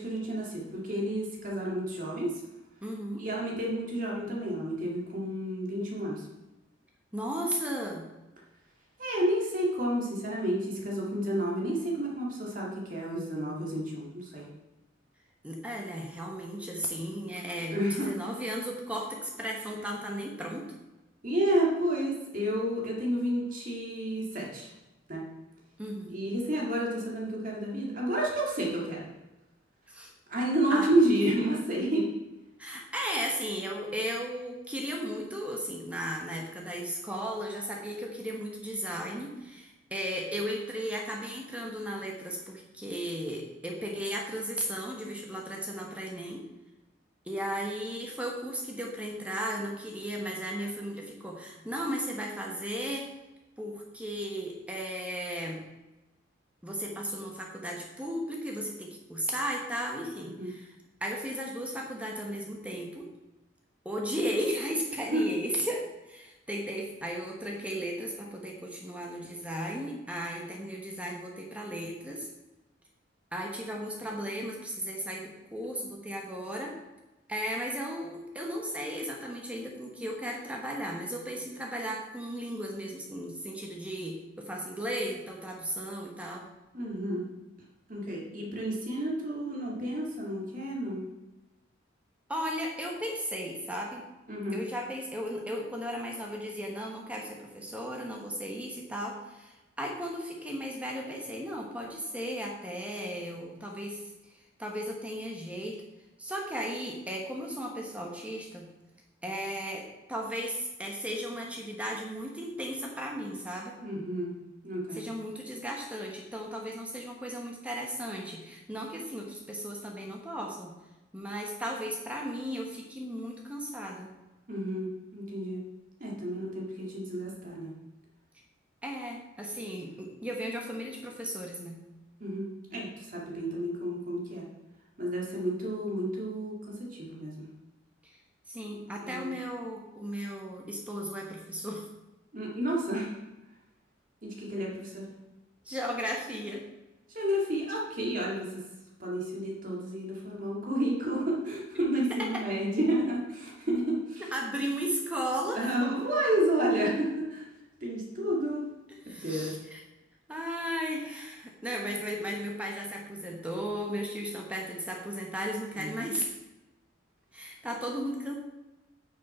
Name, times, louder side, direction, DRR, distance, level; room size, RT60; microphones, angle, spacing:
voice 1, 0.0-2.3 3.2-6.2 9.0-14.5 17.7-18.1 21.2-24.7 25.1-25.2 26.1-29.0 30.3-32.1 60.4-60.5 65.1-65.2 86.7-87.3 87.9-91.0 94.3-94.6 113.8-114.3 114.6-115.0 124.5-125.6 126.0-127.7 132.2-134.5 135.0-136.5 136.9-137.3 139.0-139.3 142.3-143.1 144.2-145.1 147.1-148.6 149.0-154.3 155.5-157.5 157.8-158.6 159.1-159.5 165.8-165.9, right 1 dB, 45° right, -3 dB, 2.2 m, -30 dB
voice 2, 2.8-3.3 7.1-8.1 15.4-20.7 25.8-26.2 29.9-30.1 30.7-30.9 32.6-46.5 47.2-53.1 53.6-55.7 56.6-60.7 61.0-63.1 63.8-72.3 73.3-76.8 77.3-86.5 92.3-94.1 94.5-104.3 104.6-105.8 106.2-108.7 109.2-113.8 114.9-120.7 121.1-124.1 128.8-131.8 138.0-138.2 138.5-141.9 145.6-146.7 152.3-152.4 154.2-155.6 158.9-159.8 160.3-166.3 167.3-168.4, equal, 5° right, 0 dB, 1.2 m, -35 dB
9.6 x 6.4 x 4.4 m, 1.0 s
head